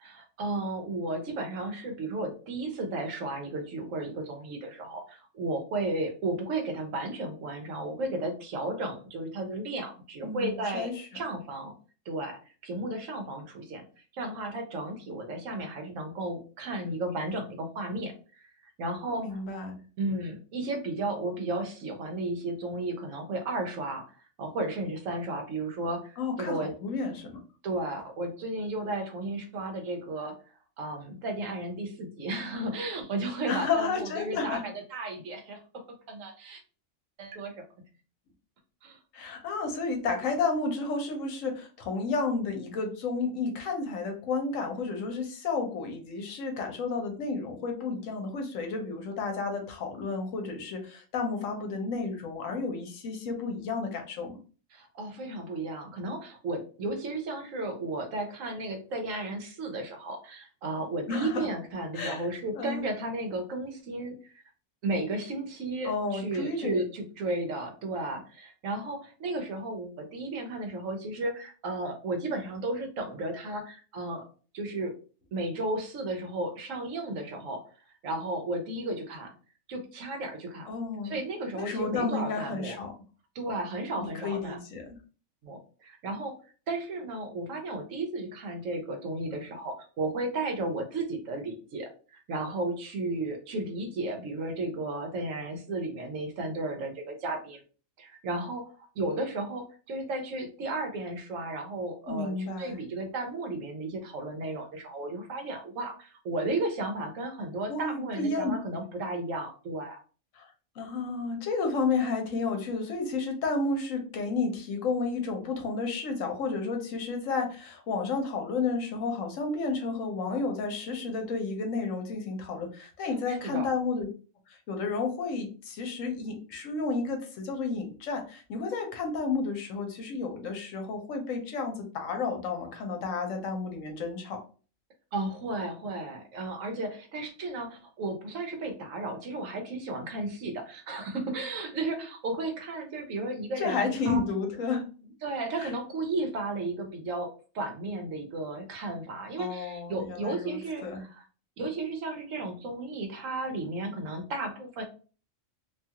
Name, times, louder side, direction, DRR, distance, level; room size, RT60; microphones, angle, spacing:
voice 1, 0.0-11.7 12.1-13.8 14.1-18.5 18.8-19.4 20.0-24.0 24.4-26.7 27.6-30.4 30.8-35.6 36.1-36.6 37.2-37.6 38.8-39.0 54.7-64.2 64.8-74.3 74.5-74.9 75.3-77.6 78.0-79.3 79.7-80.7 81.0-82.8 83.3-84.6 85.4-86.3 86.7-97.6 98.0-98.6 99.0-110.0 123.0-123.7 135.1-144.2 145.2-147.3 147.5-151.2 151.6-154.8, right 2 dB, 75° right, 4 dB, 1.1 m, -34 dB
voice 2, 10.2-11.1 19.1-19.8 26.2-27.4 33.5-34.6 39.1-54.4 61.1-61.5 61.9-62.3 62.5-62.9 65.8-66.9 80.7-81.2 81.5-82.9 84.0-85.0 102.1-102.8 107.7-108.5 110.3-110.5 110.8-124.1 124.5-134.4 143.6-144.9 145.6-145.7 149.4-151.0, left 4 dB, 75° left, 4 dB, 1.1 m, -32 dB
2.7 x 2.3 x 2.8 m, 0.37 s
omnidirectional pair, 1.4 m